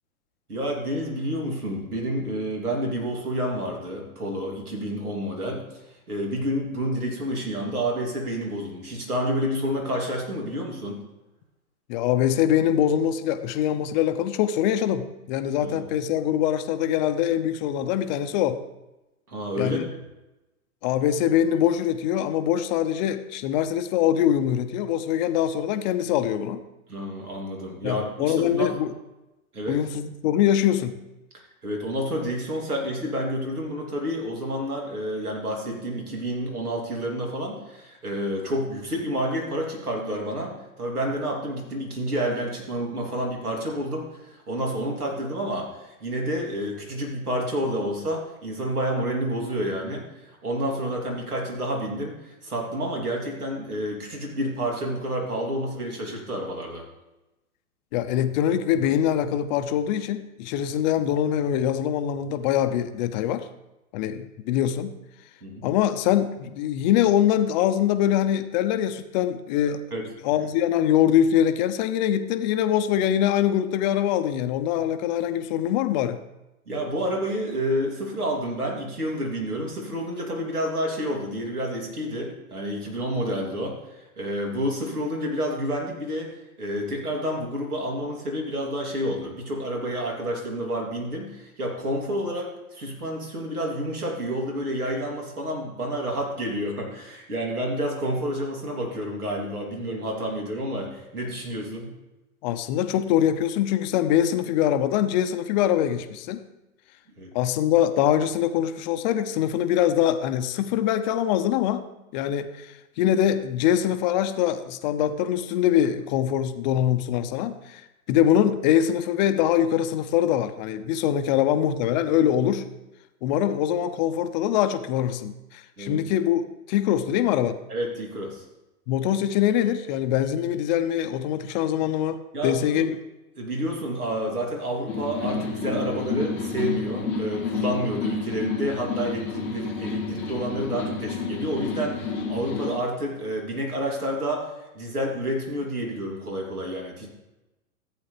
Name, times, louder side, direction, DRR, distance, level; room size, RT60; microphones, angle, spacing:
voice 1, 0.5-11.0 15.6-15.8 19.3-19.9 26.9-28.7 29.5-29.8 31.6-56.8 65.4-65.7 69.9-70.1 76.7-101.9 107.2-107.3 125.8-126.0 127.7-128.4 132.3-132.9 133.4-147.1, equal, 90° right, 0 dB, 3.0 m, -29 dB
voice 2, 11.9-18.6 19.6-19.9 20.8-26.6 27.8-28.9 29.7-31.0 57.9-63.5 63.9-65.0 65.6-69.8 70.2-76.2 102.4-106.4 107.3-111.8 112.1-117.8 118.1-122.7 123.2-127.6 128.9-132.9, left 10 dB, 30° left, 9 dB, 0.6 m, -23 dB
sound 1, 134.9-142.7, left 4 dB, 5° left, 0.3 m, -30 dB
14.5 x 8.4 x 3.3 m, 0.98 s
hypercardioid pair, 120°, 44 cm